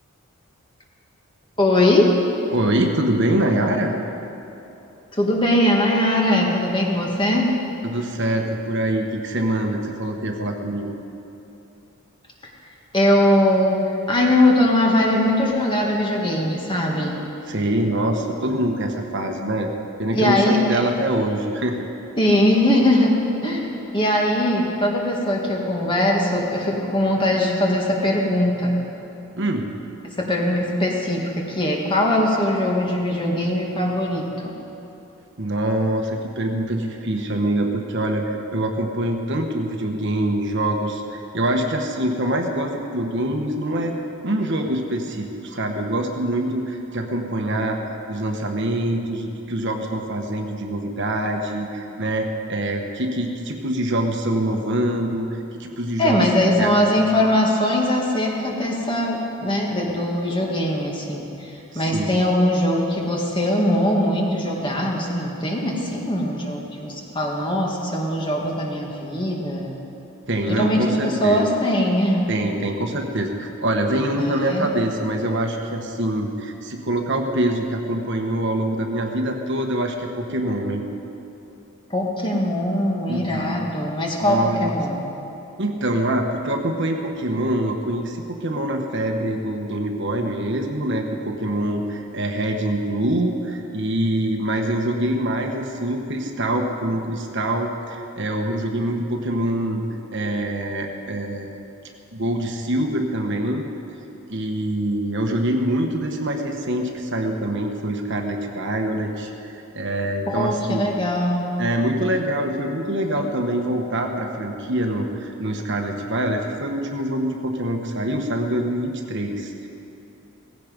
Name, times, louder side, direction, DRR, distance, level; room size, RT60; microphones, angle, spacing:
voice 1, 1.6-2.2 5.1-7.6 12.9-17.2 20.1-20.8 22.2-28.7 30.0-34.5 56.0-69.7 70.5-72.3 74.2-74.7 81.9-85.0 110.3-111.5, left 1 dB, 20° left, -1 dB, 1.9 m, -21 dB
voice 2, 2.5-3.9 7.8-10.9 17.5-19.7 20.0-21.9 29.3-29.7 35.4-47.8 48.1-56.7 57.0-57.2 61.7-62.1 70.3-71.5 72.3-80.8 83.1-83.6 84.2-84.7 85.6-99.8 100.1-101.5 102.1-103.7 104.3-110.9 111.6-119.7, right 1 dB, 55° right, 3 dB, 1.3 m, -24 dB
17.0 x 16.0 x 5.2 m, 2.9 s
head